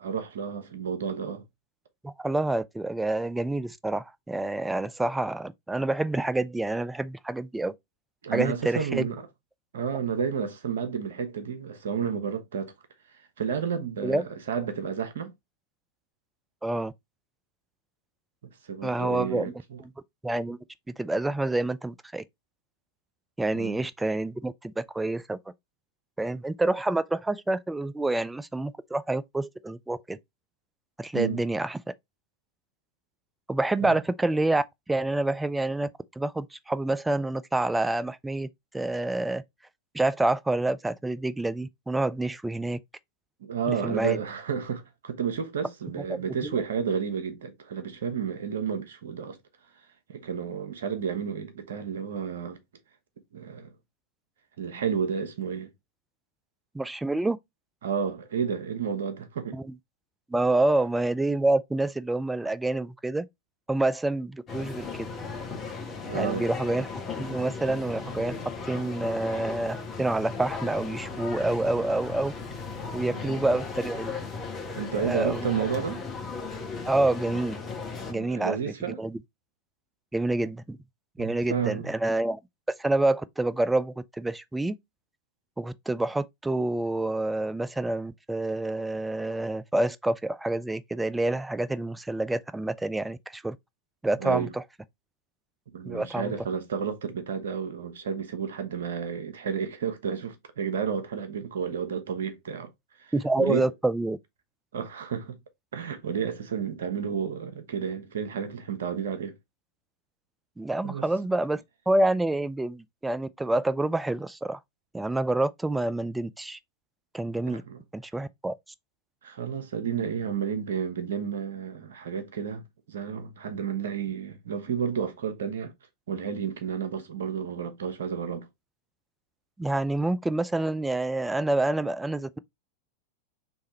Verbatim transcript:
أروح لها في الموضوع ده اه. لها تبقى ج- جميل الصراحة، يعني يعني الصراحة أنا بحب الحاجات دي، يعني أنا بحب الحاجات دي أوي، الحاجات أنا أساسا التاريخية دي. اه أنا دايما أساسا بعدي من الحتة دي، بس عمري ما جربت أدخل. في الأغلب بجد؟ آه، ساعات بتبقى زحمة. اه. بس ما برضو هو ب- إيه. بس يعني مش بتبقى زحمة زي ما أنت متخيل، يعني مم. قشطة، يعني الدنيا بتبقى كويسة برضه. فاهم؟ أنت روحها ما تروحهاش في آخر الأسبوع، يعني مثلا ممكن تروحها يوم في وسط الأسبوع كده، هتلاقي مم. الدنيا أحسن. وبحب على فكرة اللي هي عكس، يعني أنا بحب، يعني أنا كنت باخد صحابي مثلا ونطلع على محمية، آه، مش عارف تعرفها ولا لأ، بتاعت وادي دجلة دي، ونقعد نشوي هناك، اللي في اه المعادي. انا كنت بشوف ناس ب- بتشوي حاجات غريبة جدا، انا مش فاهم ايه اللي هم بيشووا ده اصلا. يعني كانوا مش عارف بيعملوا ايه البتاع اللي هو آه، الحلو ده اسمه ايه. مارشميلو. اه ايه ده، ايه الموضوع ده ما هو اه ما هي دي بقى، في ناس اللي هم الأجانب وكده، هم أساسا ما بياكلوش غير كده، يعني اه بيروحوا جايين حاطينه مثلا، ويروحوا جايين حاطين آه، حاطينه على فحم أو يشووه أو أو أو أو وياكلوه بقى بالطريقة دي. انتوا ايه جربتوا اه. الموضوع ده؟ آه، جميل، جميل على لذيذ فكرة، فعلا. جميل جدا، جميلة جدا، جميلة جدا. فاهم. أنا يعني، بس أنا بقى كنت بجربه، كنت بشويه، وكنت بحطه آه، مثلا في في آيس كوفي أو حاجة زي كده، اللي هي الحاجات المثلجات عامة يعني كشرب، بيبقى طعمه ايوه تحفة، انا بيبقى مش طعمه عارف، تحفة. انا استغربت البتاع ده أوي. هو مش عارف بيسيبوه لحد ما يتحرق كده كنت بشوف يا جدعان هو اتحرق بينكم ولا هو ده الطبيعي بتاعه؟ مش هو ده وليه الطبيعي. وليه اساسا تعملوا كده؟ يعني فين الحاجات اللي احنا متعودين عليها؟ لا، ما خلاص بس بقى، بس هو يعني ب... يعني بتبقى تجربة حلوة الصراحة، يعني أنا جربته ما ما ندمتش، كان جميل، ما كانش وحش خالص. خلاص ادينا ايه عمالين ب- بنلم حاجات كده زي لحد ما نلاقي لو في برضو افكار تانية قولها لي، يمكن انا بس برضو ما جربتهاش وعايز اجربها. يعني ممكن مثلا، يعني أنا أنا أنا ذات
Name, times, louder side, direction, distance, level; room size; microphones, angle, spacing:
voice 1, 0.0-1.4 8.2-9.3 9.7-12.7 13.4-15.3 18.7-19.8 23.5-23.8 31.1-31.4 33.8-33.9 43.4-49.4 50.1-52.6 53.3-53.7 54.6-55.7 57.8-59.6 66.1-66.5 73.0-73.2 74.7-76.0 78.1-79.0 81.2-81.9 94.2-94.5 95.7-102.7 103.0-103.7 104.7-105.4 105.7-109.4 110.8-111.0 117.5-117.8 119.2-125.7 126.1-128.5, right 7 dB, 75° right, 1.0 m, -31 dB
voice 2, 2.0-7.7 8.3-9.1 14.0-14.2 16.6-16.9 18.8-19.5 20.2-20.6 21.0-22.2 23.4-25.4 26.2-30.2 31.0-31.8 33.5-35.9 36.2-38.5 38.7-39.4 39.9-42.8 43.7-44.2 46.0-46.6 56.7-57.4 59.5-59.7 60.3-63.3 63.7-65.1 66.1-66.9 67.2-68.4 68.7-72.3 72.9-74.1 74.9-75.5 76.9-77.6 78.1-78.6 79.0-79.2 80.1-80.8 81.2-82.4 82.8-84.8 85.6-93.6 94.0-94.6 95.8-96.3 103.1-104.2 110.6-114.6 114.9-116.6 117.1-117.6 117.9-118.5 129.6-132.4, right 2 dB, 10° right, 0.4 m, -27 dB
sound 1, 64.5-78.1, left 4 dB, 25° left, 1.5 m, -36 dB
3.5 x 3.3 x 4.3 m
hypercardioid pair, 95°, 0 cm